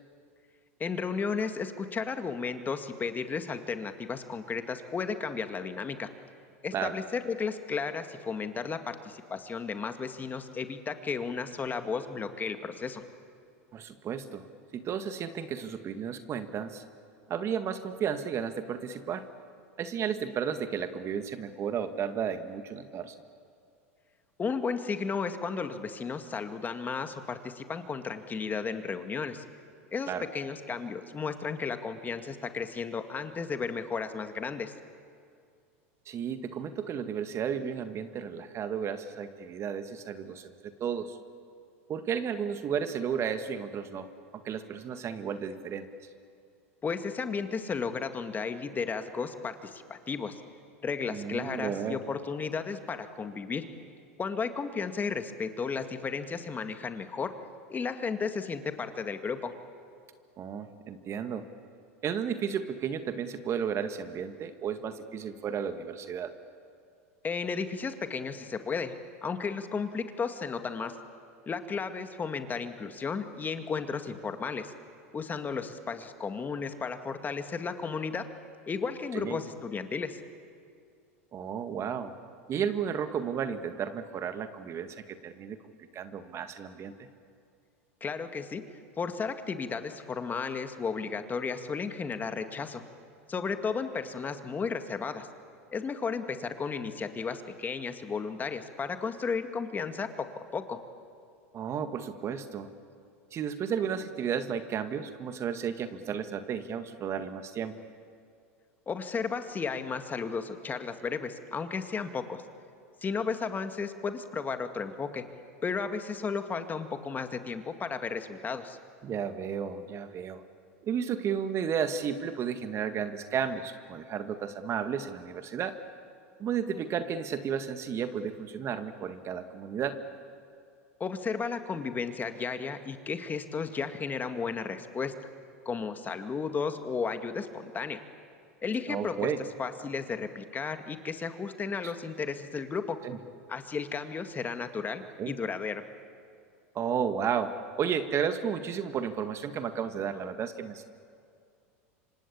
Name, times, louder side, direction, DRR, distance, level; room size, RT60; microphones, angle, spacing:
voice 1, 0.8-6.1 6.6-13.0 24.4-29.4 29.9-34.7 46.8-50.4 50.8-53.7 54.2-57.3 57.7-59.5 67.2-68.9 69.2-70.9 71.5-74.7 75.1-78.2 78.7-80.2 88.0-88.6 89.0-92.8 93.3-95.3 95.7-100.1 100.5-100.8 108.9-112.4 113.0-115.2 115.6-118.8 131.0-135.1 135.7-138.0 138.6-139.3 139.6-143.0 143.5-145.8, left 5 dB, 25° left, 8 dB, 2.1 m, -34 dB
voice 2, 13.7-14.5 14.7-16.8 17.3-19.2 19.8-23.2 30.1-30.3 36.1-41.2 41.9-44.1 44.3-45.9 51.1-52.0 60.4-61.5 62.0-66.3 79.1-79.4 81.3-82.1 82.5-85.6 85.9-87.1 101.5-102.7 103.3-107.8 119.0-120.4 120.8-125.8 126.4-130.0 138.9-139.4 141.8-141.9 143.0-143.2 145.2-145.4 146.7-150.9, right 7 dB, 35° right, 10 dB, 1.8 m, -33 dB
27.0 x 25.5 x 8.7 m, 2.3 s
hypercardioid pair, 95°, 8 cm